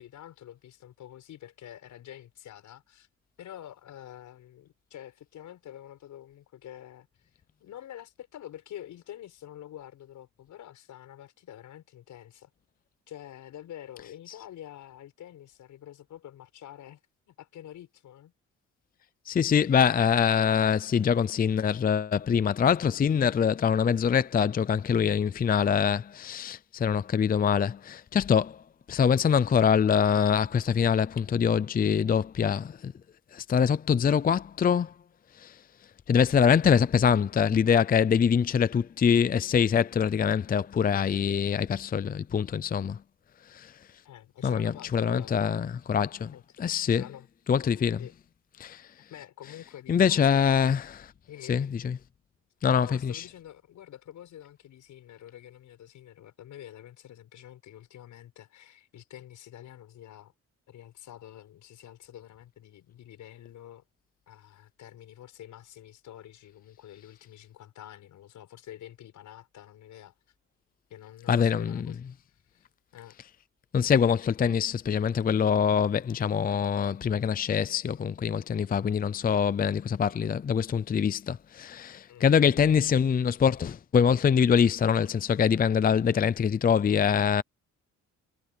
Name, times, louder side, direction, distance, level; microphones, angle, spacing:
voice 1, 0.0-3.1 3.4-12.5 13.1-17.0 17.3-18.3 44.0-45.3 46.2-46.4 46.9-47.3 48.0-48.1 49.0-50.5 51.3-51.7 52.8-60.3 60.7-63.8 64.3-70.1 70.9-72.0 72.5-72.7 72.9-73.2 82.1-82.3, left 11 dB, 75° left, 6.3 m, -47 dB
voice 2, 19.3-28.6 28.9-32.9 33.3-34.9 35.4-35.6 36.1-43.0 43.5-43.7 44.4-46.3 46.6-47.0 47.5-48.0 48.6-48.9 49.9-51.1 51.5-52.0 52.6-53.2 71.3-71.9 73.7-87.4, left 7 dB, 30° left, 0.5 m, -24 dB
cardioid pair, 90°, 30 cm